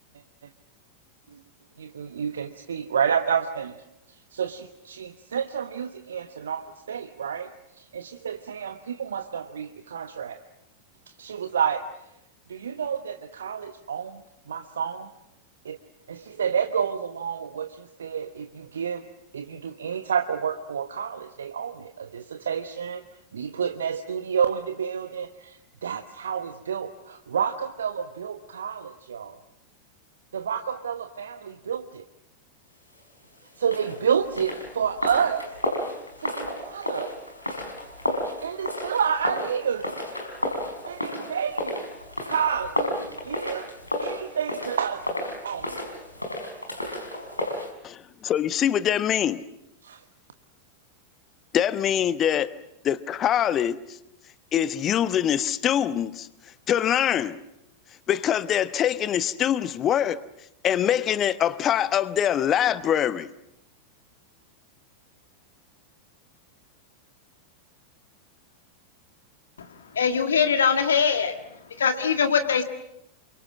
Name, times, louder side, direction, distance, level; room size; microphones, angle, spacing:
voice 1, 1.8-3.8 4.3-7.5 7.8-10.4 11.2-11.8 12.5-14.2 14.5-15.1 15.6-15.8 16.1-19.0 19.3-23.0 23.3-29.4 30.3-32.0 33.6-35.5 36.2-37.1 38.4-39.9 40.9-41.8 42.2-43.7 44.0-45.7 49.8-50.0, right 7 dB, 65° right, 1.1 m, -29 dB
sound 1, 33.6-47.7, left 1 dB, 85° left, 4.9 m, -32 dB
voice 2, 47.8-49.4 51.5-52.5 52.8-54.0 54.5-56.3 56.7-57.4 58.1-60.2 60.6-63.3, left 10 dB, 30° left, 1.0 m, -24 dB
voice 3, 69.9-71.3 71.8-72.6, left 6 dB, 70° left, 1.7 m, -22 dB
28.5 x 24.5 x 7.4 m
figure-of-eight pair, 90°, 0 cm